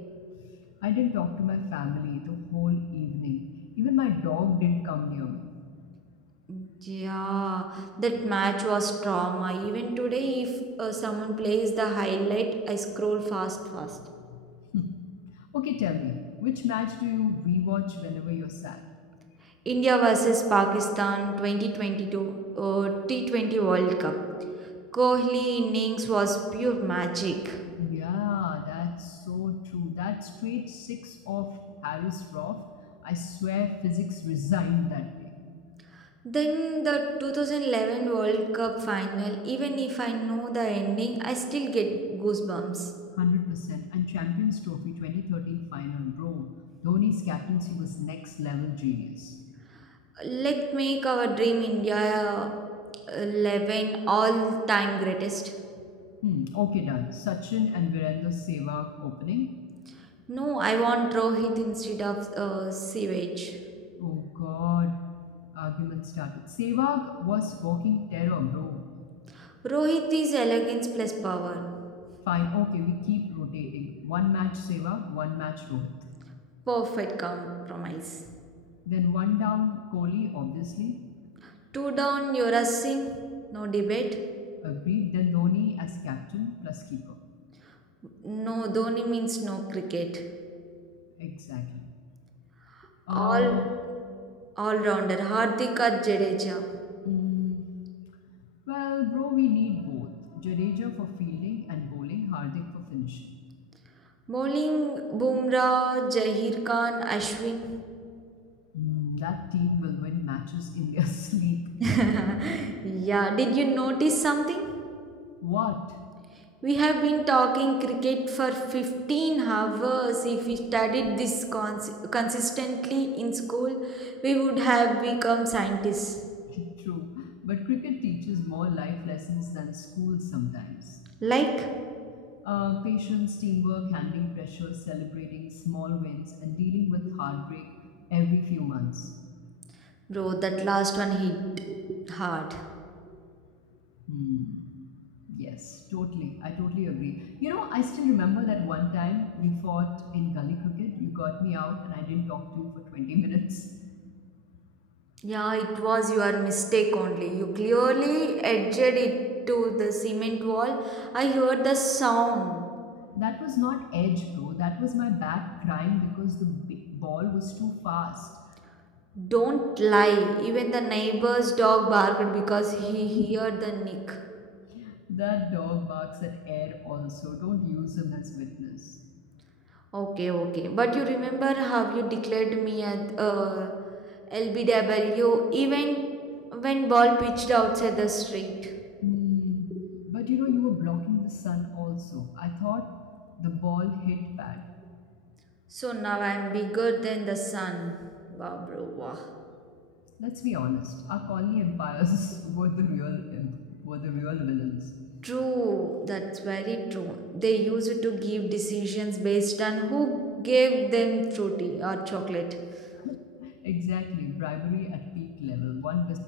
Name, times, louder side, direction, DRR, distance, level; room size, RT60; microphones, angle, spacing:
voice 1, 0.8-3.5 3.8-5.5 14.7-15.0 15.3-18.8 27.8-32.6 33.0-35.3 43.1-46.5 46.8-49.4 56.2-59.5 64.0-65.0 65.5-68.8 72.3-75.9 78.9-81.0 84.6-87.2 91.2-91.9 93.1-93.7 97.0-97.6 98.7-103.4 108.7-111.6 115.4-116.0 126.5-131.0 132.4-137.7 138.1-139.1 144.1-144.6 145.3-153.7 163.1-168.3 173.1-173.3 174.7-179.0 189.0-189.7 190.1-192.9 193.4-194.6 200.2-204.9 213.0-216.2, left 9 dB, 85° left, 10 dB, 0.4 m, -29 dB
voice 2, 6.5-13.9 19.7-24.1 24.9-27.6 36.0-42.9 50.2-52.5 53.1-55.5 60.3-63.6 69.3-71.7 76.7-78.2 81.4-83.1 83.5-84.1 88.2-90.2 93.1-93.6 94.6-96.7 104.3-107.6 111.8-114.7 116.6-126.2 131.2-131.7 140.1-142.6 143.1-143.2 155.2-159.1 159.5-162.7 169.1-174.2 179.9-183.7 184.3-186.0 186.5-188.7 189.7-189.8 195.7-197.9 198.3-199.3 205.2-212.4, right 3 dB, 15° right, 5 dB, 0.7 m, -26 dB
12.5 x 5.1 x 7.0 m, 2.2 s
supercardioid pair, 160°, 0 cm